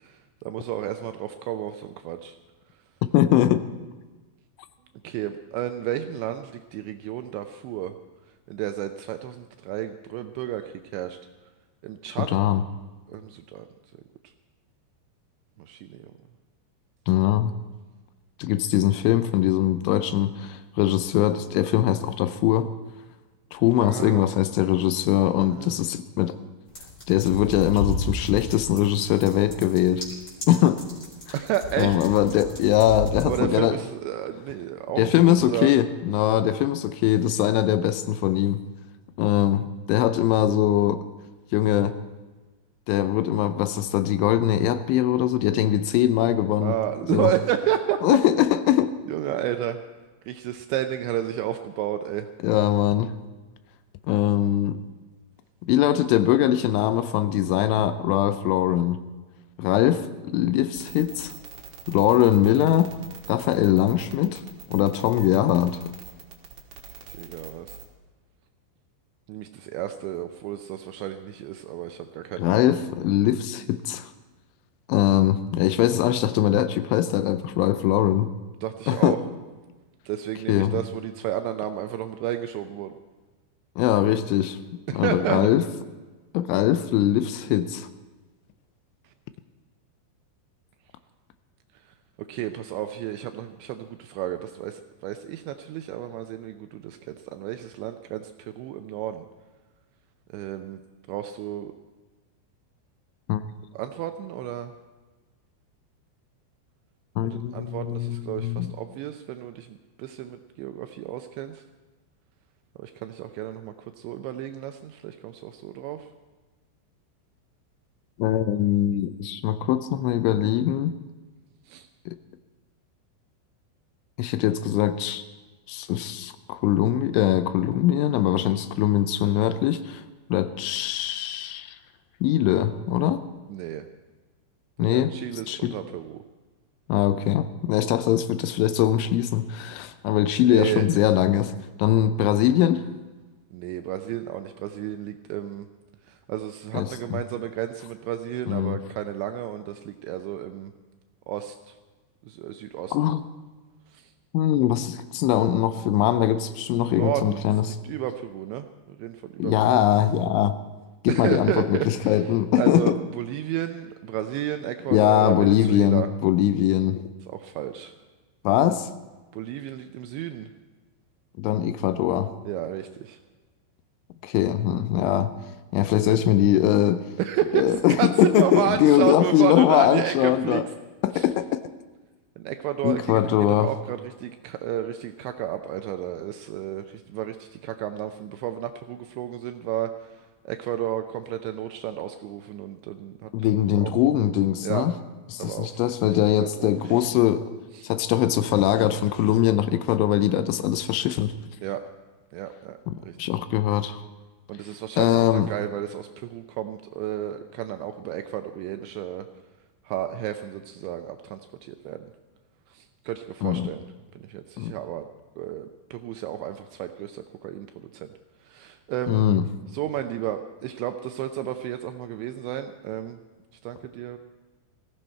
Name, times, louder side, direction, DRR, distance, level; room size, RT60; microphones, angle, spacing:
voice 1, 0.0-2.4 5.0-8.0 8.5-11.2 11.8-12.3 13.1-13.7 14.2-14.3 15.6-16.1 23.8-24.3 25.4-25.8 31.3-32.0 33.2-35.7 46.6-48.2 49.1-49.8 50.3-52.3 67.1-67.8 69.3-72.8 78.6-79.2 80.1-82.9 84.9-85.5 89.0-89.1 91.8-99.3 100.3-100.8 101.1-101.7 103.7-104.7 107.2-111.6 112.8-116.1 121.7-121.9 133.5-133.9 134.8-136.2 140.5-140.9 143.5-145.7 146.1-150.7 151.3-151.8 152.2-153.0 153.9-154.1 156.8-159.9 161.1-166.1 167.3-167.9 169.3-170.5 172.5-173.2 177.2-180.6 181.1-181.3 182.4-193.9 194.6-194.9 195.4-197.0 197.7-197.9 201.6-201.8 202.3-202.8 203.0-203.2 204.5-209.3 209.8-212.1 212.7-213.8 214.2-215.1 215.4-218.1 218.4-219.3 219.7-223.2 223.6-224.2, right 12 dB, 85° right, 7 dB, 2.6 m, -31 dB
voice 2, 3.1-3.6 12.3-12.6 17.1-17.5 18.4-22.7 23.5-26.4 27.1-30.0 30.5-30.8 31.8-33.8 35.0-38.6 39.2-41.1 41.5-42.0 42.9-46.7 47.1-47.3 48.0-48.9 52.4-53.1 54.1-54.8 55.6-59.0 59.6-61.3 61.9-62.9 63.3-64.4 64.7-65.8 72.4-74.1 74.9-78.3 78.9-79.2 80.5-80.8 83.8-84.6 84.9-85.6 86.3-87.9 103.3-103.4 107.2-108.7 118.2-120.9 122.1-122.2 124.2-125.2 125.7-130.0 130.3-131.8 132.2-133.2 134.8-135.2 135.5-135.7 136.9-141.5 141.8-142.8 146.7-147.2 148.5-148.8 152.9-153.2 154.3-157.7 159.4-160.6 161.0-161.8 162.1-163.0 164.9-167.0 168.4-168.9 171.4-172.3 174.2-175.3 175.7-177.1 177.5-180.6 181.0-181.6 182.8-183.7 193.3-194.9 195.3-197.5 197.8-201.3 203.2-204.0 205.0-205.5 213.4-213.7 214.6-214.7 219.1-219.4, left 12 dB, 80° left, 12 dB, 2.9 m, -21 dB
sound 1, 26.7-33.3, left 3 dB, 25° left, 3.8 m, -34 dB
sound 2, 60.8-67.9, right 7 dB, 55° right, 2.1 m, -43 dB
19.5 x 15.5 x 4.4 m, 1.3 s
omnidirectional pair, 5.7 m